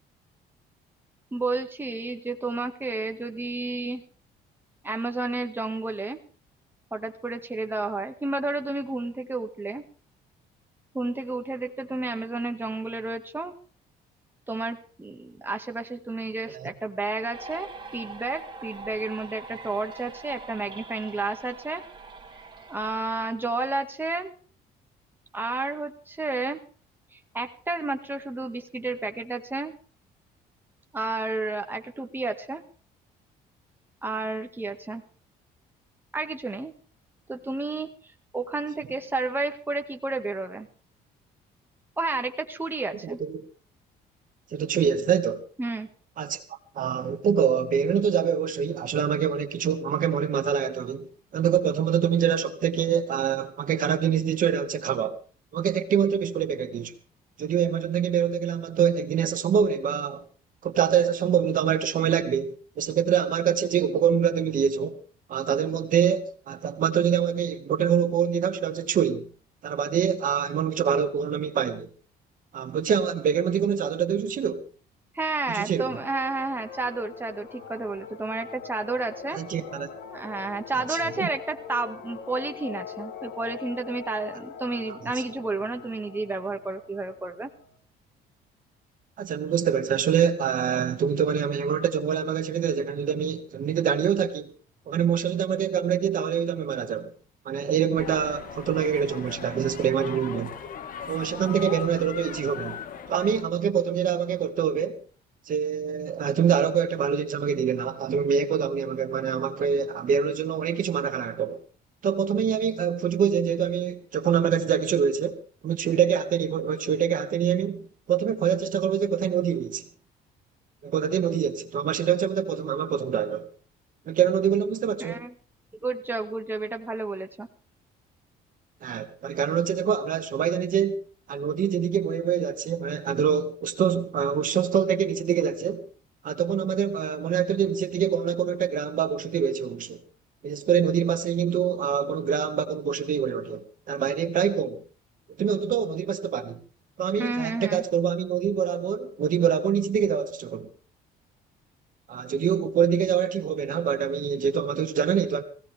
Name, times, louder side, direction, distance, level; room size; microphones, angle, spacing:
voice 1, 1.3-4.0 4.8-6.2 6.9-9.8 10.9-13.5 14.5-21.8 22.7-24.3 25.3-26.6 27.1-29.7 30.9-32.6 34.0-35.0 36.1-36.7 37.3-37.9 38.3-40.7 42.0-43.2 45.6-45.9 75.1-79.4 80.1-87.5 125.0-125.3 125.8-127.5 147.2-147.8, right 3 dB, 10° right, 2.0 m, -31 dB
sound 1, 17.3-23.3, right 4 dB, 30° right, 3.9 m, -43 dB
voice 2, 43.0-43.5 44.5-45.4 46.2-51.1 51.3-55.2 55.5-56.9 57.4-60.2 60.6-65.0 65.3-69.3 69.6-71.9 72.5-74.6 75.5-76.0 79.3-79.9 80.9-81.3 85.2-85.3 89.2-94.5 94.9-97.1 97.5-100.5 101.1-102.8 103.1-105.0 105.5-111.6 112.0-119.8 120.8-123.5 124.1-125.3 128.8-131.0 131.3-135.8 136.2-140.0 140.4-144.8 145.4-146.6 147.0-150.7 152.1-155.4, right 8 dB, 55° right, 2.0 m, -25 dB
sound 2, 75.8-87.7, left 6 dB, 85° left, 2.9 m, -42 dB
sound 3, 98.0-103.4, left 8 dB, 55° left, 2.0 m, -39 dB
20.0 x 16.5 x 3.6 m
cardioid pair, 110°, 17 cm